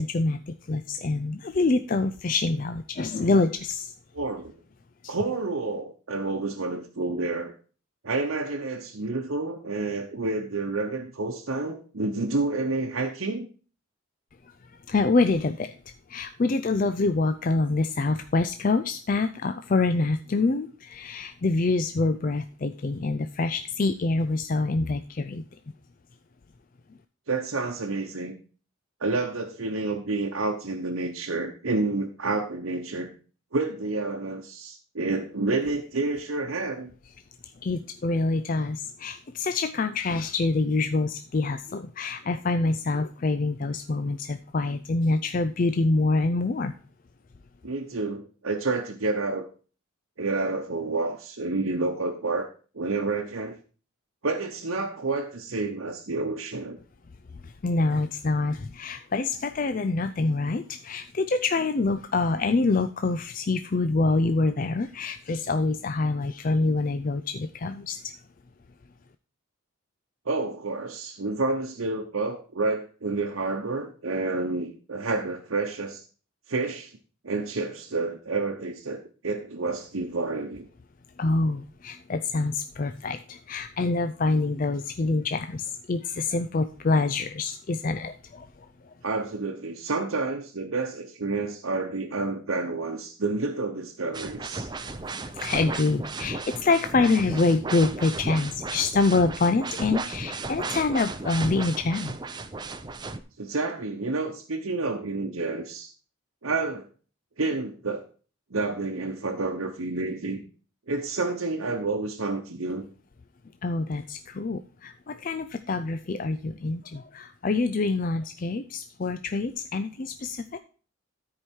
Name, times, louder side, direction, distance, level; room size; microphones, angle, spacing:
voice 1, 0.0-3.9 5.0-5.2 14.9-15.7 16.1-25.4 37.6-46.7 57.4-68.1 81.2-88.7 94.9-95.0 95.2-102.2 113.6-120.6, left 3 dB, 40° left, 0.4 m, -26 dB
voice 2, 4.1-4.5 5.1-7.5 8.0-13.5 27.3-28.4 29.0-33.1 33.5-36.9 47.6-49.5 50.2-52.5 52.7-53.6 54.2-56.8 70.3-76.0 76.5-76.9 77.2-80.7 89.0-94.7 103.4-105.9 106.4-106.9 107.4-108.0 108.5-110.4 110.9-112.9, right 3 dB, 75° right, 0.9 m, -29 dB
sound 1, 94.1-103.2, right 3 dB, 20° right, 0.5 m, -35 dB
13.0 x 4.8 x 4.5 m
head